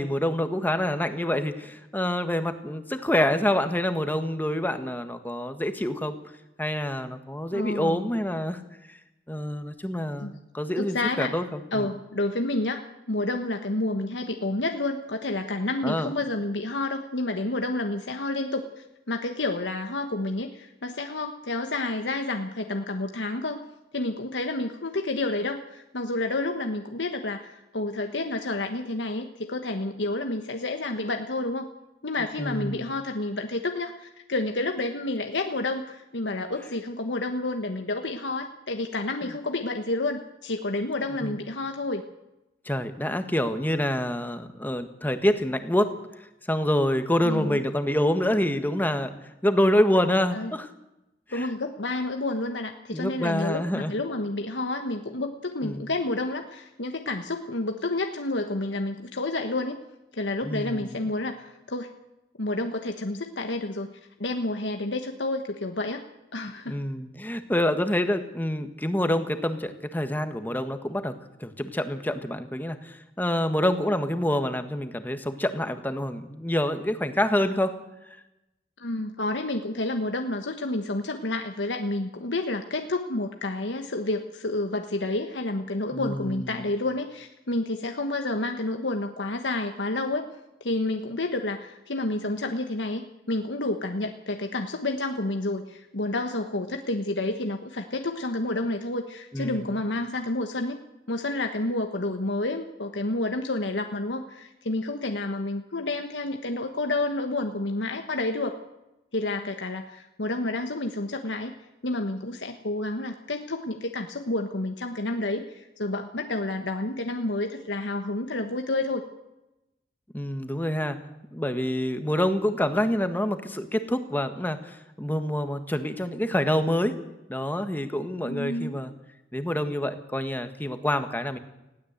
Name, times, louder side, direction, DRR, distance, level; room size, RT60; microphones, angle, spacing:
voice 1, 0.0-6.1 6.6-8.6 8.9-9.0 9.3-11.9 15.8-16.1 32.4-32.9 41.2-41.4 42.6-45.9 46.5-49.1 49.4-50.7 51.3-51.5 52.9-53.9 55.6-55.8 60.4-61.0 66.6-71.1 71.4-77.7 85.9-86.7 99.3-99.7 120.1-121.0 121.3-127.0 127.3-128.9 129.3-131.4, left 1 dB, 10° left, 8 dB, 1.5 m, -27 dB
voice 2, 7.5-8.1 10.2-10.4 10.8-11.4 11.7-12.8 13.1-23.6 23.9-31.7 32.0-42.0 47.2-47.6 50.3-50.5 51.3-59.8 60.1-61.9 62.4-63.9 64.2-66.0 66.3-66.8 78.8-90.3 90.6-93.0 93.3-100.8 101.1-108.5 109.1-111.5 111.8-119.0 128.2-128.8, left 2 dB, 85° left, 5 dB, 1.3 m, -29 dB
20.0 x 16.0 x 8.0 m, 0.95 s
head